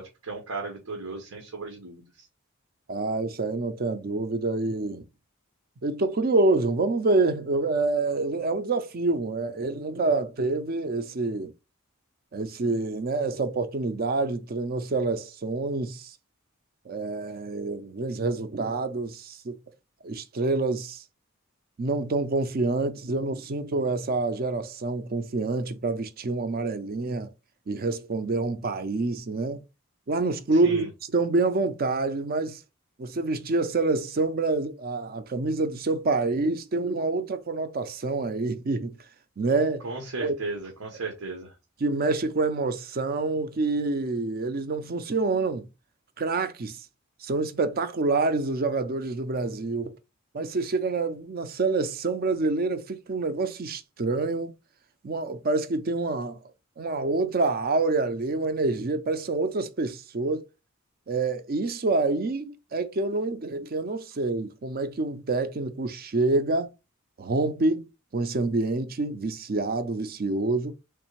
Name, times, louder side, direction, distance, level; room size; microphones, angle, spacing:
voice 1, 0.0-2.3 30.5-30.9 39.8-41.5, right 3 dB, 85° right, 0.9 m, -36 dB
voice 2, 2.9-5.0 5.8-11.5 12.3-16.1 16.9-19.6 20.0-21.0 21.8-27.3 27.7-29.6 30.1-30.9 31.1-32.6 33.0-38.9 39.4-39.9 40.2-40.3 41.8-45.7 46.2-46.8 47.2-49.9 50.3-54.5 55.0-56.4 56.8-60.4 61.1-66.7 67.2-70.7, right 3 dB, 45° right, 0.5 m, -27 dB
3.5 x 3.2 x 3.1 m
head